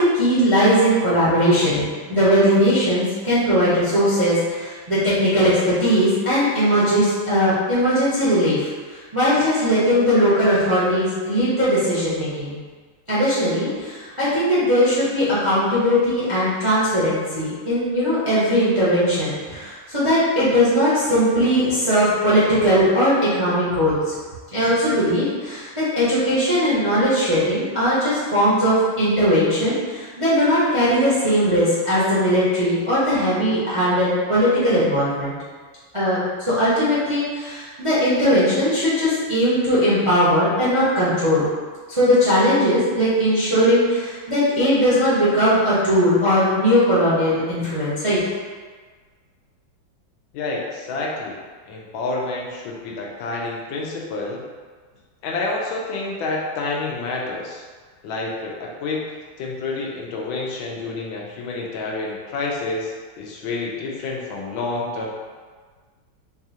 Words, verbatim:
The key lies in collaboration. The wealthy nations can provide resources, the technical expertise, and emergency, uh, emergency relief, while just letting the local authorities lead the decision making. Additionally, I think that there should be accountability and transparency in you know every intervention, so that it does not simply serve political or economic goals. I also believe that education and knowledge sharing are just forms of intervention that do not carry the same risk as the military or the heavy-handed political involvement. Uh, so ultimately, the intervention should just aim to empower and not control. So the challenge is like ensuring that aid does not become a tool or new colonial influence, right? Yeah, exactly. Empowerment should be the guiding principle. And I also think that timing matters, like a quick temporary intervention during a humanitarian crisis is very different from long term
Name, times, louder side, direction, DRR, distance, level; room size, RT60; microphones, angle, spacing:
voice 1, 0.0-8.6 8.9-12.6 13.1-24.0 24.5-35.3 35.9-41.5 41.9-48.2, equal, 35° right, -11 dB, 0.5 m, -19 dB
voice 2, 50.3-51.4 51.7-54.4 55.2-57.6 58.0-59.0 59.4-65.1, left 3 dB, 85° left, -2 dB, 1.5 m, -28 dB
4.7 x 2.4 x 2.8 m, 1.5 s
omnidirectional pair, 2.1 m